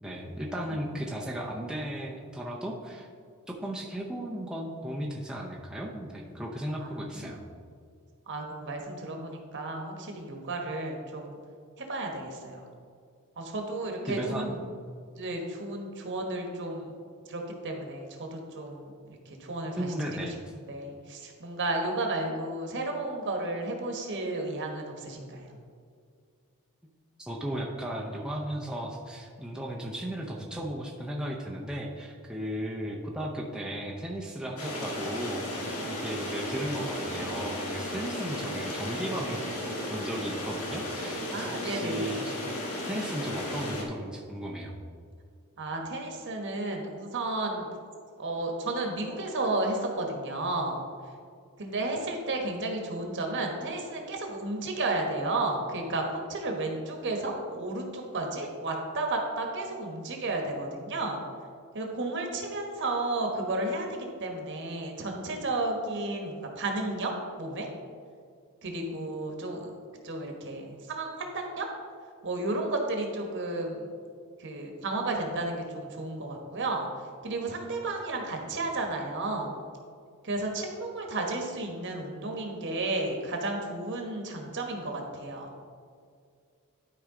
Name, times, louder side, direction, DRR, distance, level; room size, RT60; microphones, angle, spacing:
voice 1, 0.0-3.1 3.5-7.4 14.1-14.6 19.8-20.3 27.2-42.2 42.9-44.7, right 1 dB, 5° right, -3 dB, 0.6 m, -35 dB
voice 2, 6.8-7.3 8.3-11.4 11.8-12.6 13.4-14.6 15.2-16.9 17.3-18.9 19.3-20.3 20.7-25.5 41.3-42.2 45.6-47.7 48.2-50.8 51.6-56.0 56.3-61.2 61.7-67.1 67.4-67.7 68.6-69.7 70.0-71.7 72.2-73.9 74.4-76.9 77.2-79.6 80.2-85.5, right 2 dB, 55° right, 2 dB, 1.2 m, -33 dB
sound 1, 34.6-43.8, left 1 dB, 80° left, 1.5 m, -35 dB
12.0 x 4.7 x 3.8 m, 2.2 s
head